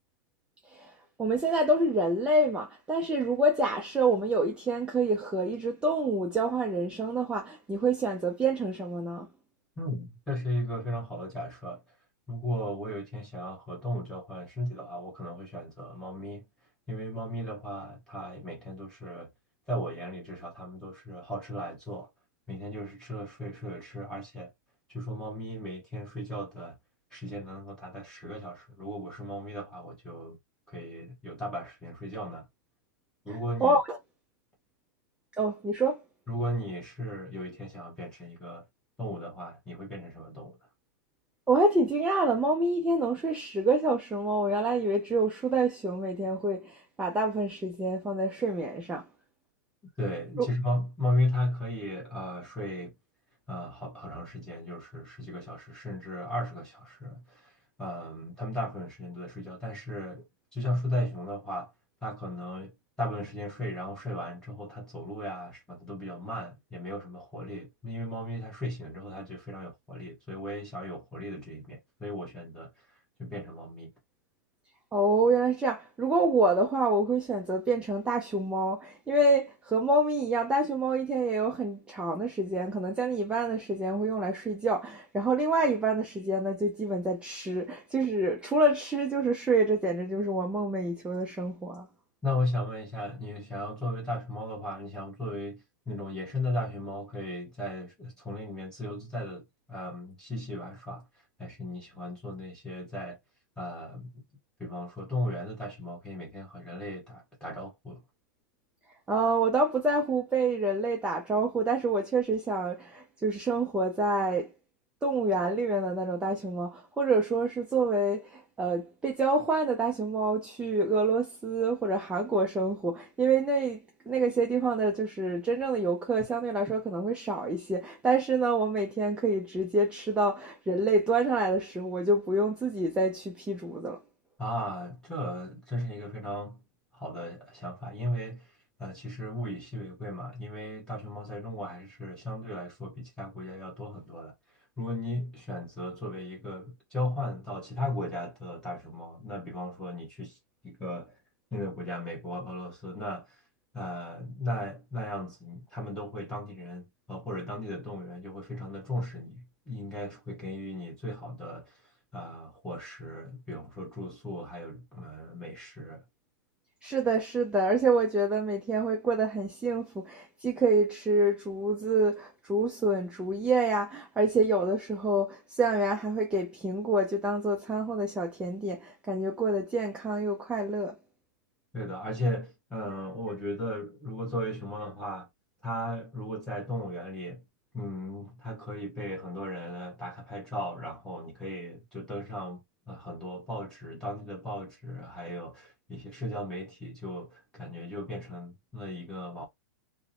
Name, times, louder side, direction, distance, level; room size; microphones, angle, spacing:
voice 1, 1.2-9.3 33.6-34.0 35.4-36.0 41.5-49.1 50.4-50.5 74.9-91.9 109.1-114.5 115.0-123.8 124.1-134.0 166.8-180.9, right 2 dB, 10° right, 0.4 m, -27 dB
voice 2, 9.8-11.9 12.3-16.5 16.9-19.3 19.7-22.1 22.5-24.5 24.9-26.8 27.1-30.4 30.7-32.5 33.2-33.8 36.3-38.7 39.0-40.6 50.0-52.9 53.5-60.2 60.5-61.7 62.0-73.9 92.2-103.2 103.6-104.2 104.6-108.0 134.4-136.6 136.9-150.4 150.6-151.2 151.5-153.4 153.7-166.0 181.7-185.3 185.6-187.4 187.7-199.5, left 1 dB, 5° left, 0.8 m, -36 dB
2.5 x 2.0 x 2.5 m
hypercardioid pair, 130°, 11 cm